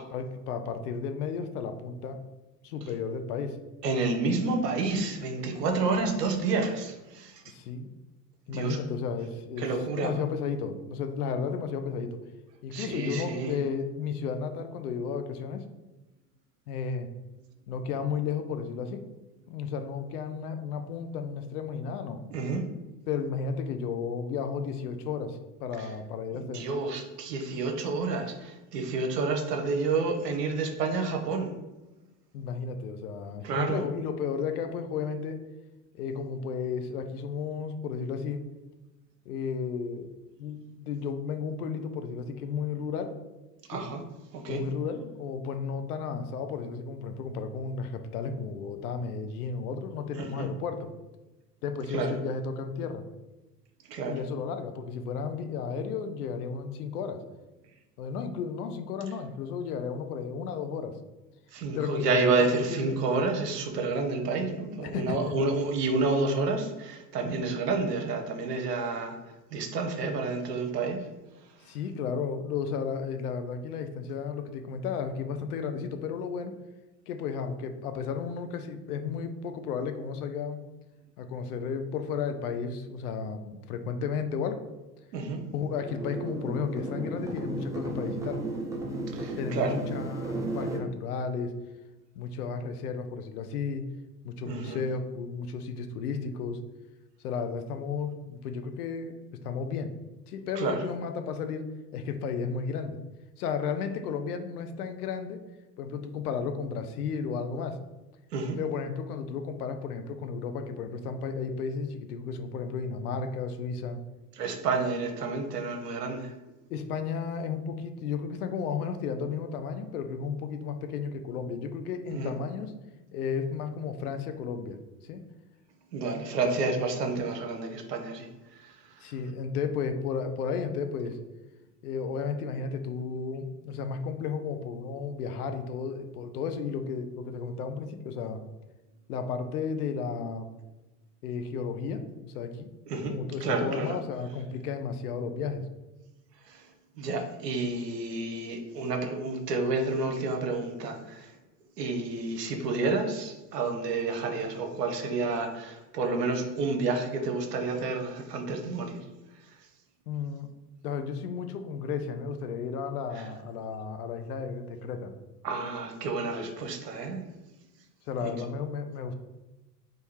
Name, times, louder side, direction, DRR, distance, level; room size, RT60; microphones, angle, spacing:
voice 1, 0.1-2.2 2.6-3.6 7.5-7.9 8.5-12.2 12.6-15.6 16.7-17.1 17.7-19.0 19.5-22.2 23.1-26.7 32.3-35.4 35.9-38.4 39.3-40.1 40.4-43.1 43.7-43.8 44.5-50.9 51.6-53.0 54.1-57.2 58.0-61.0 61.7-63.0 64.8-65.3 71.6-76.5 77.1-80.6 81.2-84.6 85.5-88.4 89.4-91.6 92.2-93.8 94.2-96.6 97.2-99.2 99.4-99.9 100.3-103.0 103.4-105.4 105.8-107.8 108.6-114.0 116.7-122.7 123.1-124.8 125.1-125.2 129.0-131.2 131.8-138.4 139.1-140.5 141.2-142.7 143.1-145.6 160.1-160.5 160.8-165.1 168.1-169.1, left 6 dB, 65° left, 7 dB, 0.7 m, -33 dB
voice 2, 3.8-7.4 8.5-8.8 9.6-10.1 12.7-13.6 22.3-22.7 25.8-25.9 26.3-31.6 33.4-33.8 43.7-44.0 44.3-44.6 50.2-50.5 51.9-52.1 53.9-54.2 61.5-69.2 69.5-71.0 85.1-85.5 89.1-89.8 94.4-94.8 100.6-100.8 108.3-108.6 114.4-116.3 122.1-122.4 125.9-128.3 128.6-128.7 142.9-143.1 143.4-144.0 146.5-146.6 147.0-151.3 151.8-159.0 165.4-167.3 168.2-168.3, right 3 dB, 75° right, 4 dB, 0.9 m, -29 dB
sound 1, 85.7-90.8, right 2 dB, 5° right, 0.6 m, -34 dB
3.7 x 2.6 x 4.5 m, 1.1 s
figure-of-eight pair, 80°, 49 cm